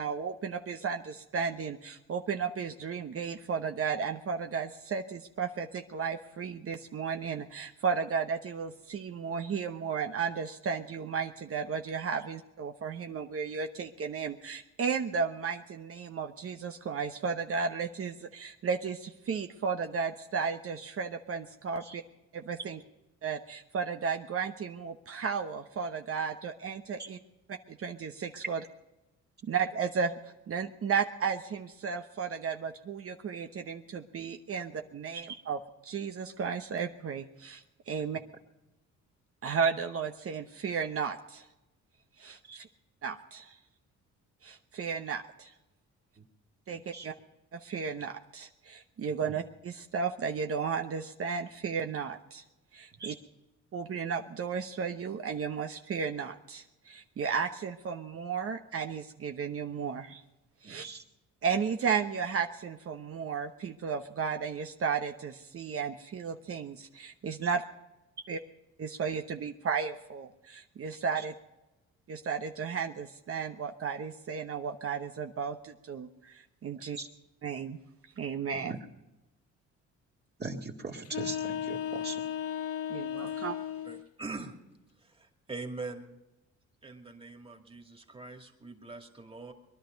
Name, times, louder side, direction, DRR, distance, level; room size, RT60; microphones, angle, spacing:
voice 1, 0.0-22.0 22.3-22.8 23.2-27.2 27.7-28.6 29.4-30.1 30.5-35.6 35.8-38.2 39.4-41.5 42.2-42.7 43.0-43.6 44.4-45.5 46.7-47.1 47.5-52.4 52.7-53.1 53.7-60.2 60.6-60.8 61.4-67.6 68.3-68.4 68.8-71.3 72.1-77.0 77.4-77.8 78.2-78.7 82.9-83.6, right 6 dB, 50° right, 5 dB, 1.0 m, -34 dB
voice 2, 46.7-47.1 49.3-49.4 53.0-53.1 60.6-61.0 67.4-67.5 71.1-71.3 76.8-77.1 78.5-78.8 80.4-82.2, right 4 dB, 35° right, 0 dB, 2.0 m, -41 dB
sound 1, 81.1-84.1, left 10 dB, 50° left, 0.7 m, -35 dB
voice 3, 83.8-84.6 85.0-86.1 86.8-89.5, right 3 dB, 20° right, 3 dB, 2.4 m, -43 dB
22.5 x 11.5 x 5.2 m, 0.98 s
cardioid pair, 90°, 30 cm